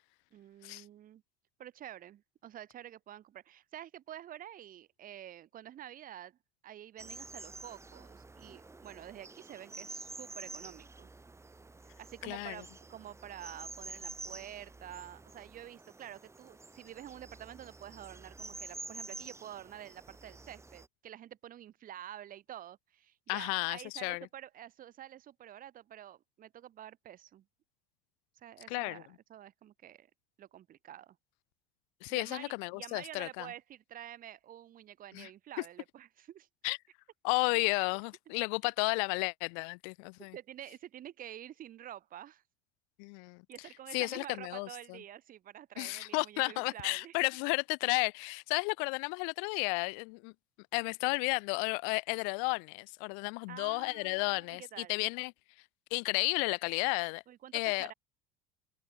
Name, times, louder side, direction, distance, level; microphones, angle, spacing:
voice 1, 0.3-1.2 1.6-6.4 6.6-11.1 12.0-27.4 28.3-30.1 30.4-31.2 32.1-36.5 37.8-37.9 38.6-38.7 40.3-42.4 43.5-47.1 53.5-55.1 57.3-57.5 57.8-57.9, right 11 dB, 45° right, 4.3 m, -49 dB
sound 1, 7.0-20.9, right 3 dB, 15° right, 3.2 m, -49 dB
voice 2, 12.2-12.6 23.3-24.3 28.7-29.0 32.0-33.5 35.1-35.3 36.6-36.8 37.2-40.4 43.0-43.4 43.9-45.0 45.8-50.3 50.7-55.3 55.9-57.2 57.5-57.9, left 40 dB or more, 70° left, 1.5 m, -33 dB
hypercardioid pair, 80°, 19 cm